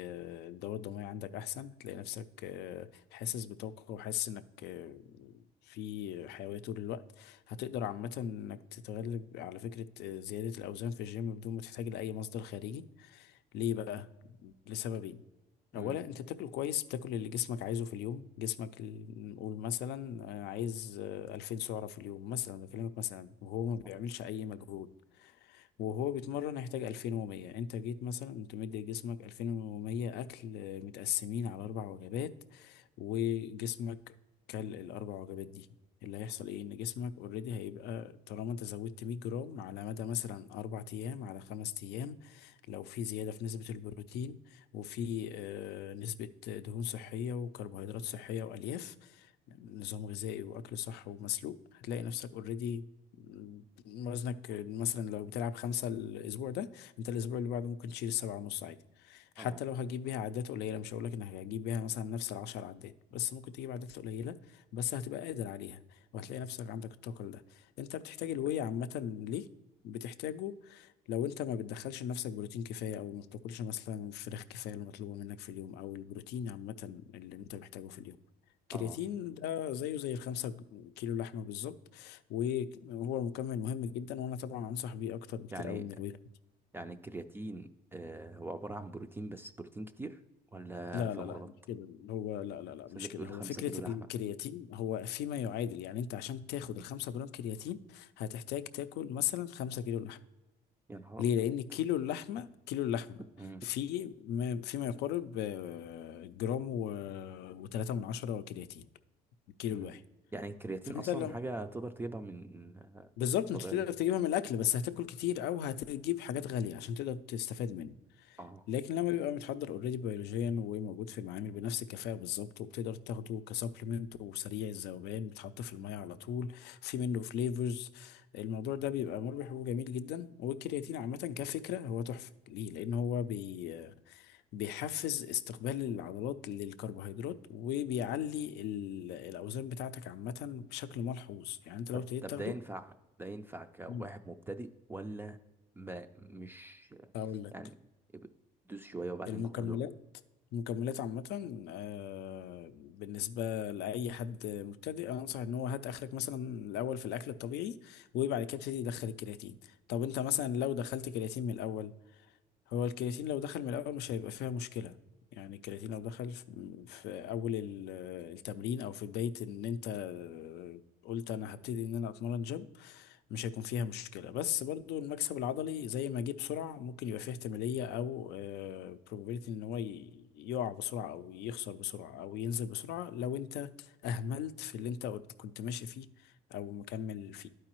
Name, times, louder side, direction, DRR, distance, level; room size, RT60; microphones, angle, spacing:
voice 1, 0.0-15.2 15.7-24.9 25.2-34.1 34.5-35.7 36.0-52.8 53.2-69.5 69.8-78.2 78.7-86.2 90.9-91.4 91.7-100.2 101.2-103.2 103.6-108.8 109.6-110.0 110.9-111.4 113.2-118.4 118.7-142.5 143.9-144.1 147.1-147.5 149.3-149.9 150.5-162.2 162.7-165.0 165.3-187.5, left 9 dB, 75° left, 12 dB, 0.4 m, -37 dB
voice 2, 85.5-85.8 86.7-90.2 90.5-91.5 92.9-94.1 100.9-101.2 103.4-103.7 109.7-109.9 110.3-113.1 113.6-113.8 118.4-118.7 141.9-142.9 143.2-145.4 145.8-147.1 147.5-147.7 148.1-148.3 148.7-149.8, right 2 dB, 15° right, 8 dB, 0.3 m, -42 dB
12.0 x 4.7 x 3.0 m, 1.1 s
cardioid pair, 110°, 17 cm